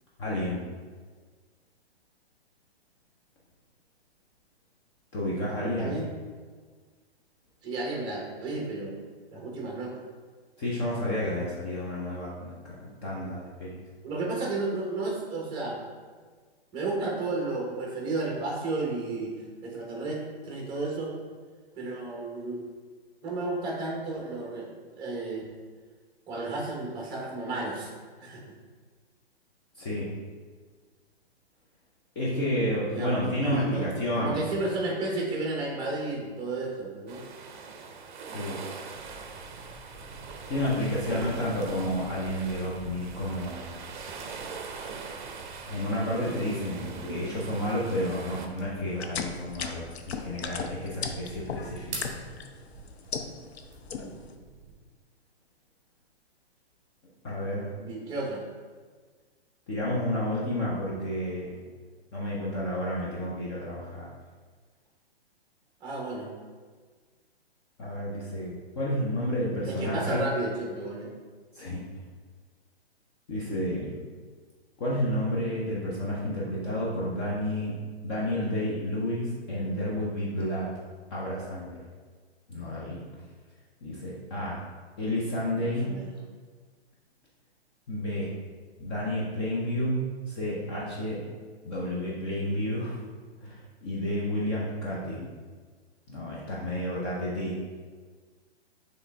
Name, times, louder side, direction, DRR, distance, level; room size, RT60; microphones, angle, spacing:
voice 1, 0.2-0.6 5.1-6.0 10.6-13.8 29.8-30.1 32.2-34.4 38.3-38.6 40.5-43.8 45.7-52.1 57.2-57.7 59.7-61.6 62.1-64.1 67.8-70.2 71.5-71.8 73.3-74.0 74.8-77.7 78.0-80.7 81.1-81.8 82.5-83.0 83.8-84.6 85.0-86.0 87.9-88.3 88.8-91.2 91.6-93.0 93.4-95.3 96.1-97.6, left 1 dB, 25° left, -6 dB, 0.6 m, -31 dB
voice 2, 5.5-6.1 7.6-8.9 9.3-9.9 14.0-15.8 16.7-19.3 19.6-20.2 20.4-21.1 21.8-22.6 23.2-25.5 26.3-27.9 28.2-28.4 32.9-33.9 34.2-37.2 41.1-41.5 47.0-47.2 53.9-54.1 57.8-58.4 65.8-66.3 69.7-71.1 85.5-86.1, right 2 dB, 15° right, -2 dB, 0.8 m, -32 dB
sound 1, 37.1-48.5, right 5 dB, 50° right, 0.6 m, -42 dB
sound 2, 38.9-54.8, right 2 dB, 30° right, 1.2 m, -47 dB
sound 3, 48.9-52.5 52.9-53.6 53.9-54.3, left 6 dB, 80° left, 0.5 m, -35 dB
4.7 x 3.1 x 3.4 m, 1.5 s
hypercardioid pair, 150°, 32 cm